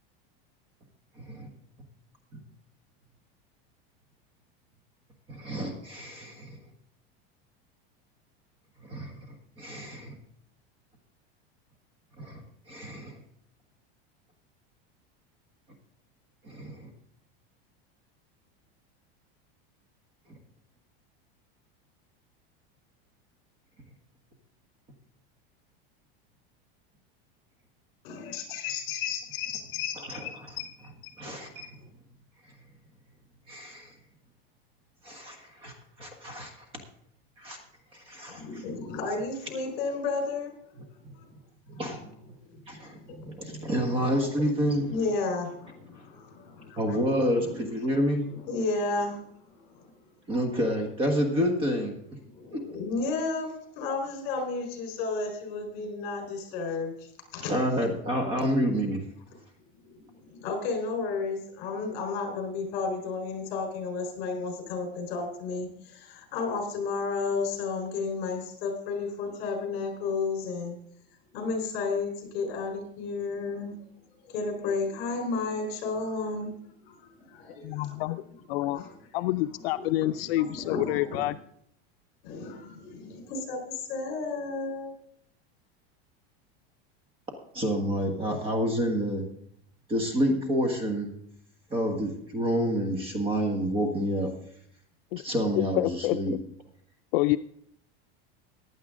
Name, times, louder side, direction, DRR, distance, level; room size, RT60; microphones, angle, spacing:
voice 1, 1.2-1.5 5.3-6.6 8.9-10.2 12.2-13.1 16.4-16.9 30.1-30.2 31.2-31.7 33.5-33.9 35.0-36.5 37.4-37.6 37.9-38.4 41.0-41.1 41.7-42.1 42.7-44.9 46.8-48.2 50.3-52.0 52.5-52.8 57.5-59.0 87.5-89.2 89.9-91.1 91.7-94.3 95.2-96.3, equal, 20° right, 4 dB, 1.4 m, -29 dB
voice 2, 28.0-30.7 38.3-40.5 40.9-41.3 41.7-41.8 42.5-43.2 44.0-44.2 44.6-47.0 47.4-47.5 48.2-49.9 52.2-57.5 59.8-70.8 71.3-73.8 74.2-76.5 76.8-78.4 78.7-79.0 79.3-81.3 82.2-84.9, left 4 dB, 55° left, 3 dB, 4.2 m, -33 dB
voice 3, 77.6-78.2 78.5-78.8 79.1-81.4 95.1-95.2 95.6-96.4 97.1-97.4, left 16 dB, 80° left, 10 dB, 0.5 m, -27 dB
15.5 x 10.5 x 3.7 m, 0.70 s
supercardioid pair, 180°, 30 cm